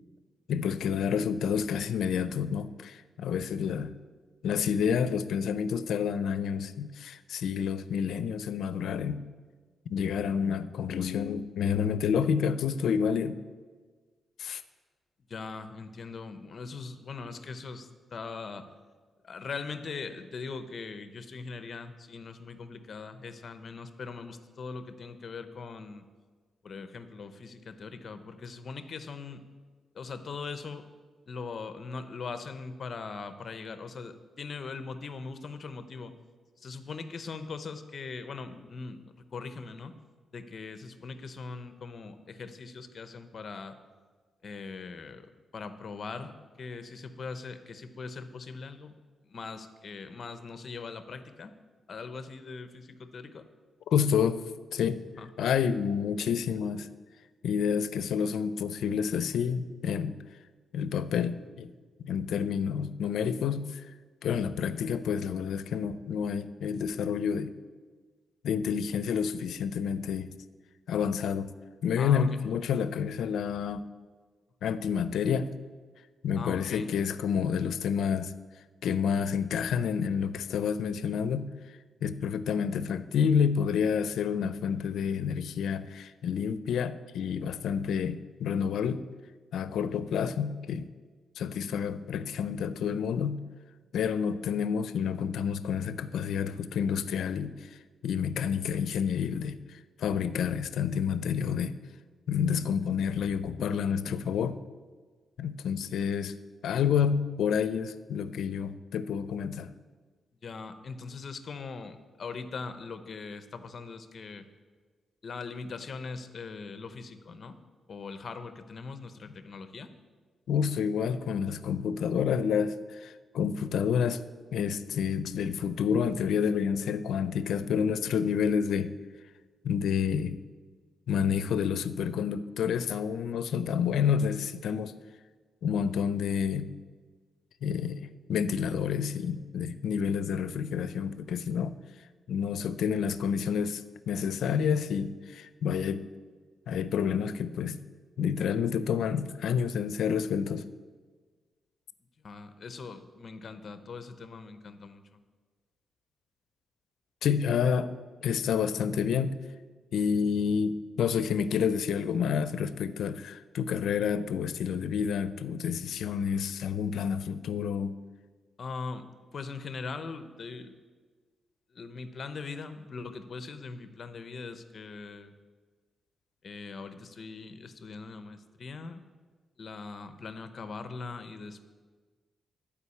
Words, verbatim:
y pues que da resultados casi inmediatos, ¿no? A veces la- las ideas, los pensamientos tardan años, siglos, milenios en madurar, en llegar a una conclusión medianamente lógica, justo y válida. Ya entiendo. Bueno, eso es, bueno, es que eso está. Realmente te digo que yo estoy en ingeniería, sí, no es muy complicada, esa al menos, pero me gusta todo lo que tiene que ver con, por ejemplo, física teórica, porque se supone que son, o sea, todo eso lo, no- lo hacen para, para llegar, o sea, tiene el motivo, me gusta mucho el motivo. Se supone que son cosas que, bueno, mm, corrígeme, ¿no? De que se supone que son como ejercicios que hacen para eh, para probar que sí se puede hacer, que sí puede ser posible algo, más que más no se lleva a la práctica, algo así de físico teórico. Justo, sí. Ajá. Hay muchísimas ideas que solo son posibles así en el papel, en términos numéricos, pero en la práctica, pues la verdad es que no, no hay el desarrollo de, de inteligencia lo suficientemente avanzado. Me viene Ah, ok. mucho a la cabeza la antimateria. Me Ah, ok. parece que es como de los temas que más encajan en, en lo que estabas mencionando. Es perfectamente factible y podría ser una fuente de energía limpia y bastante renovable a corto plazo, que satisfaga prácticamente a todo el mundo, pero no tenemos y no contamos con esa capacidad justo industrial y, y mecánica e ingenieril de fabricar esta antimateria o de descomponerla y ocuparla a nuestro favor. Entonces, algo por ahí es lo que yo te puedo comentar. Ya, entonces es como ahorita lo que está pasando es que la limitación es eh, lo físico, ¿no? O el hardware que tenemos, nuestra tecnología. Justo igual con las computadoras, las computadoras este, del futuro en teoría deberían ser cuánticas, pero nuestros niveles de, de manejo de los superconductores aún no son tan buenos. Necesitamos un montón de eh, ventiladores y de niveles de refrigeración, porque si no, no se obtienen las condiciones necesarias y vaya, hay, hay problemas que pues literalmente toman años en ser resueltos. Ya, eso me encanta, todo ese tema me encanta mucho. Sí, ah, está bastante bien y no sé si me quieres decir algo más respecto a tu carrera, tu estilo de vida, tus decisiones, algún plan a futuro. Ah, pues en general, te- mi plan de vida, lo que te puedo decir de mi plan de vida es que eh, ahorita estoy estudiando una maestría, la planeo acabarla y después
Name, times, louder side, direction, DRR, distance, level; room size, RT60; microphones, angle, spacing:
voice 1, 0.5-3.9 4.4-9.2 9.9-13.4 14.4-14.6 53.9-54.4 54.7-55.0 55.4-56.9 57.4-60.2 60.7-61.7 62.0-63.9 64.2-67.5 68.4-70.3 70.9-71.5 71.8-73.8 74.6-75.5 76.2-78.3 78.8-81.5 82.0-89.0 89.5-90.9 91.4-93.4 93.9-97.8 98.0-101.8 102.3-104.6 105.4-106.3 106.6-109.7 120.5-124.2 124.5-128.9 129.6-130.4 131.1-134.9 135.6-136.7 137.6-141.7 142.3-146.1 146.7-147.8 148.2-150.6 157.2-157.9 158.2-159.4 159.9-168.0, left 7 dB, 85° left, 14 dB, 0.5 m, -29 dB
voice 2, 15.3-18.7 19.2-26.0 26.6-29.5 29.9-30.9 31.3-36.1 36.6-39.9 40.3-43.8 44.4-48.9 49.2-51.5 51.9-53.5 55.2-55.3 72.0-72.3 76.4-76.9 110.4-114.4 115.2-117.6 117.9-119.9 152.2-155.0 168.6-170.8 171.7-175.3 176.4-179.0 179.6-181.6, left 4 dB, 45° left, 10 dB, 0.7 m, -41 dB
11.5 x 5.0 x 8.3 m, 1.4 s
wide cardioid pair, 145°, 0 cm